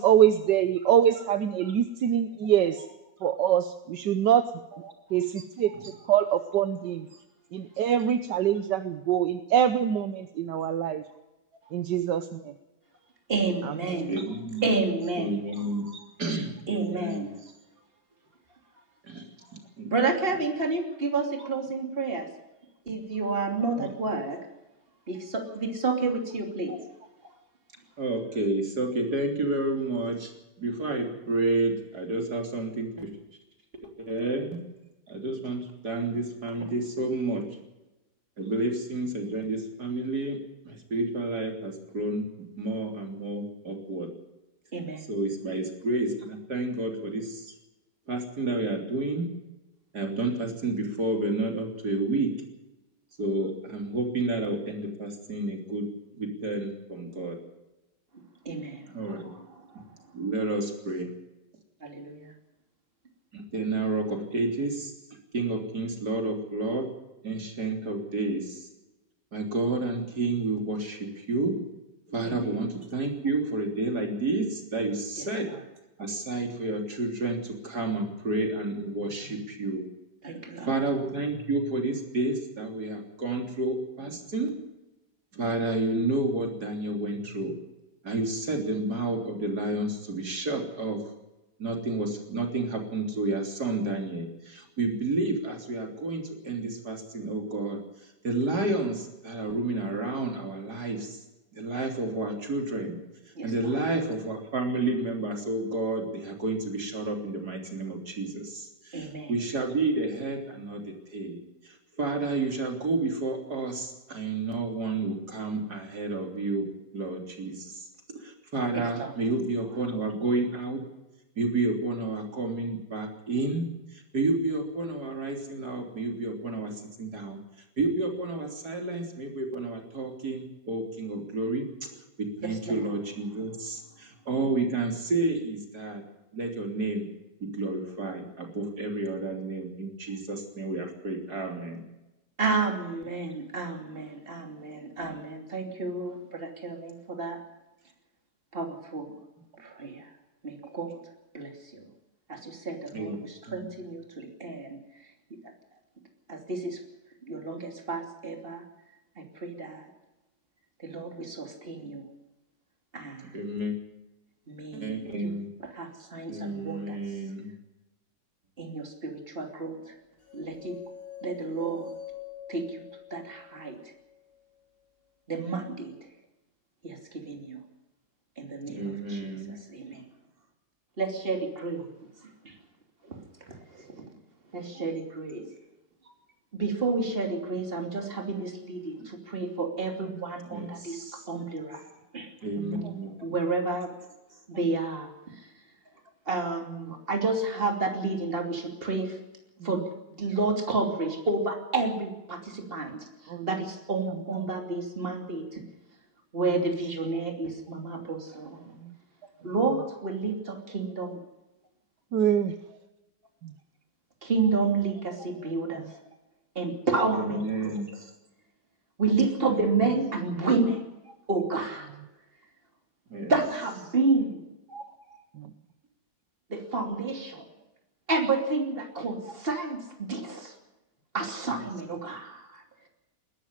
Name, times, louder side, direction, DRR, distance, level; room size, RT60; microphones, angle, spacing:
voice 1, 0.0-2.8 3.2-4.4 5.1-7.1 7.5-11.0 11.7-12.5 13.6-14.0 190.1-190.3 192.6-192.9 196.8-196.9 203.3-203.5 208.8-208.9 212.1-212.5 213.4-213.5 225.4-225.5, right 10 dB, 75° right, 11 dB, 1.5 m, -25 dB
voice 2, 13.3-14.2 14.6-15.4 16.7-17.3 19.8-22.3 22.9-24.4 25.1-26.8 44.7-45.1 58.4-58.8 59.3-59.8 61.8-62.3 72.2-72.5 75.2-75.6 80.2-80.7 103.3-103.8 108.9-109.3 118.7-119.1 132.4-132.8 142.4-147.4 148.5-149.1 149.6-150.1 150.4-150.9 151.3-151.9 152.3-154.8 155.4-155.5 156.3-156.8 157.2-158.6 159.2-159.9 160.8-162.0 162.9-163.3 164.5-165.3 165.7-167.0 168.6-169.9 170.3-170.8 171.2-171.9 172.5-172.8 173.1-173.8 175.3-175.9 176.8-177.6 178.4-179.2 179.5-180.0 181.0-181.8 182.4-182.5 183.0-183.2 183.5-184.0 184.5-185.5 186.5-191.8 192.1-192.3 193.2-193.9 194.5-195.3 196.3-199.2 199.6-205.6 206.3-208.7 209.4-211.2 214.2-216.0 216.5-218.0 219.0-220.8 221.3-221.9 223.2-224.4 225.1-225.2 226.5-227.4 228.1-230.5 231.1-232.9, right 3 dB, 30° right, 3 dB, 3.1 m, -30 dB
voice 3, 14.1-15.9 16.2-17.3 19.0-19.9 23.7-23.9 26.7-26.8 28.0-30.3 30.6-33.1 34.0-34.6 35.1-37.4 38.4-40.4 40.7-44.1 45.1-47.5 48.1-49.3 49.9-52.3 53.2-55.8 56.2-57.4 58.9-59.3 60.1-61.1 63.3-64.9 65.3-66.9 67.2-68.7 69.3-71.6 72.1-75.5 76.0-79.9 80.5-84.6 85.3-87.5 88.0-91.0 91.6-97.8 98.2-101.2 101.5-103.0 103.4-116.7 116.9-120.8 121.4-123.7 123.9-127.4 127.8-131.7 132.2-136.0 136.3-137.1 137.4-141.8 150.6-150.7 152.9-153.2 153.5-153.7 163.3-163.7 164.7-165.5 166.3-167.5 178.6-179.5 189.0-189.1 190.5-191.2 192.4-193.3 215.4-215.5 217.1-217.9 219.4-219.7 223.1-223.3 224.7-224.9, right 2 dB, 60° right, 2 dB, 3.9 m, -30 dB
sound 1, 170.3-174.4, left 9 dB, 50° left, 4.9 m, -45 dB
21.0 x 12.5 x 9.9 m, 1.0 s
omnidirectional pair, 1.9 m